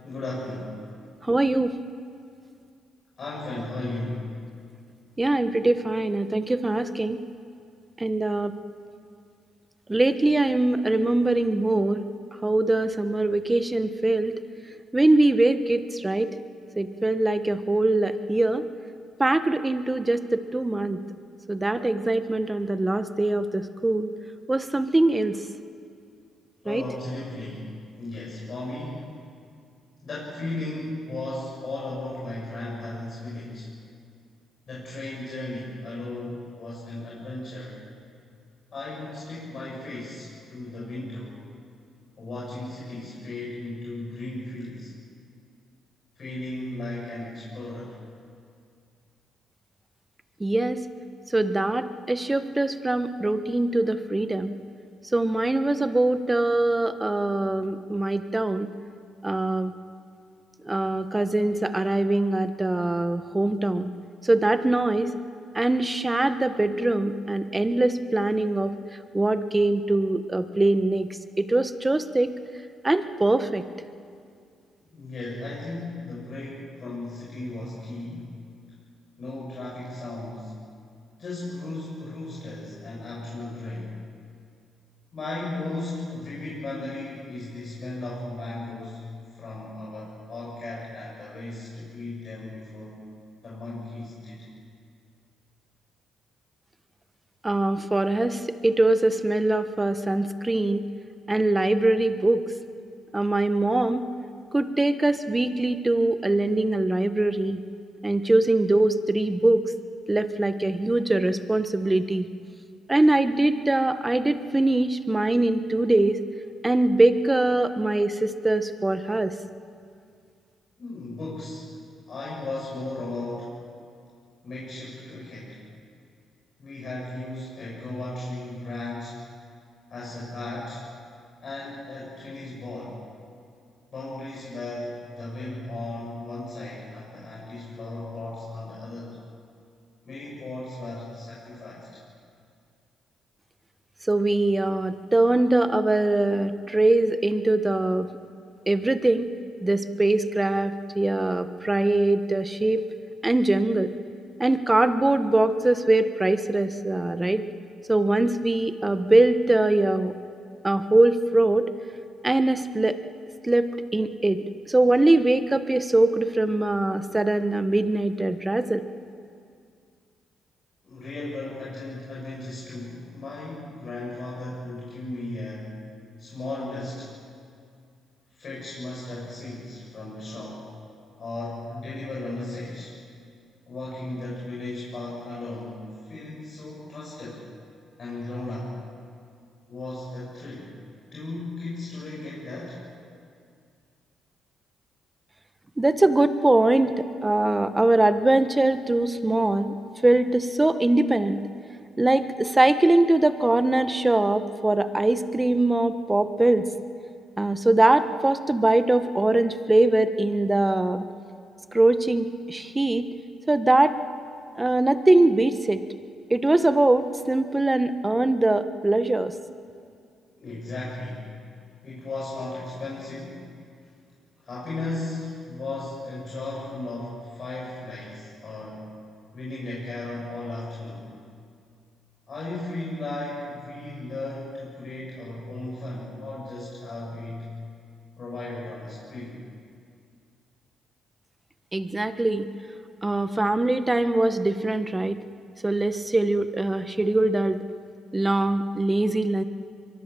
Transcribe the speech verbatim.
Good afternoon. How are you? I'm fine. How are you? Yeah, I'm pretty fine. uh, Thank you for asking. And uh, lately, I am remembering more how the summer vacation felt when we were kids, right? So it felt like a whole year packed into just the two months. So that excitement on the last day of the school was something else, Oh, right? absolutely. Yes, for me, that feeling was all about my grandparents' village. The train journey alone was an adventure. I would stick my face to the window, watching cities fade into green fields, feeling like an explorer. Yes, so that shift us from routine to the freedom. So mine was about uh, uh, my town, uh, uh, cousins arriving at uh, hometown. So that noise and shared the bedroom and endless planning of what game to uh, play next. It was joystick and perfect. Yes, I think the break from the city was key. No traffic sounds, just roos- roosters and afternoon rain. My most vivid memory is the smell of mangoes from our orchard and the race to eat them before the monkeys did. Uh, for us, it was a smell of uh, sunscreen and library books. Uh, my mom could take us weekly to a lending a library, and choosing those three books left like a huge responsibility. And I did, uh, I did finish mine in two days and beg uh, my sisters for us. Hmm, books. I was more about makeshift cricket. We had used a guava tree branch as a bat and a tennis ball. Boundaries were the well on one side and the auntie's flower pots on the other. Many pots were sacrificed. So we uh, turned our trays into the everything the spacecraft, yeah, pride, uh, sheep, and jungle. And cardboard boxes were priceless, uh, right? So once we uh, built uh, yeah, a whole fort and uh, sle- slept in it. So only wake up is soaked from uh, sudden uh, midnight uh, drizzle. Real world atten- adventures too. My grandfather would give me a small nest, fetch mustard seeds from the shop, or deliver a message. Walking that village path alone, feeling so trusted and grown up, was a thrill. Do kids today get that? That's a good point. Uh, our adventure through small felt so independent, like cycling to the corner shop for ice cream or pop pills. Uh, so that first bite of orange flavor in the scorching heat, so that uh, nothing beats it. It was about simple and earned the pleasures. Exactly. It was not expensive. Happiness was a jar full of fireflies or winning a carrom all afternoon. I feel like we learn to create our own fun, not just have it provided on a screen. Exactly. Uh, family time was different, right? So less scheduled, uh, scheduled, long, lazy lunch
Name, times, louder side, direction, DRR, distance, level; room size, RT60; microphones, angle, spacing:
voice 1, 0.0-0.8 3.2-4.3 26.6-29.2 30.0-33.7 34.7-37.8 38.7-41.4 42.2-44.9 46.2-48.0 74.9-78.3 79.2-80.5 81.2-83.9 85.1-89.0 89.3-93.0 93.4-94.4 120.8-121.7 122.1-123.6 124.4-125.6 126.6-129.2 129.9-130.8 131.4-133.0 133.9-139.2 140.0-141.9 170.8-175.7 176.2-177.1 178.3-180.7 181.2-182.9 183.7-187.4 188.0-188.7 189.7-190.7 191.1-192.8 220.4-221.3 221.8-223.4 224.4-228.9 229.3-231.1 232.3-237.5 238.2-239.4, left 2 dB, 50° left, -6 dB, 6.8 m, -35 dB
voice 2, 1.2-1.7 5.2-7.2 8.0-8.5 9.9-12.0 12.4-14.3 14.9-16.4 16.8-18.7 19.2-21.0 21.5-24.1 24.5-25.4 26.7-26.8 50.4-50.8 51.3-54.5 55.1-58.7 59.2-59.7 60.6-63.9 64.2-65.1 65.5-68.7 69.1-71.1 71.4-72.3 72.8-73.6 97.4-100.9 101.3-102.4 103.1-104.1 104.5-107.6 108.0-109.7 110.1-112.3 112.9-116.2 116.6-119.3 144.1-148.1 148.7-149.3 149.6-152.8 153.2-153.9 154.4-157.4 157.9-160.1 160.6-161.7 162.2-163.0 163.4-168.8 195.8-199.7 200.0-201.4 202.0-206.7 207.4-211.0 211.7-213.1 213.5-213.9 214.6-215.8 216.3-219.3 241.7-242.5 243.0-245.2 245.6-247.6 248.1-249.4, right 2 dB, 15° right, 10 dB, 1.3 m, -22 dB
23.5 x 22.5 x 7.8 m, 2.3 s
cardioid pair, 90°, 0 cm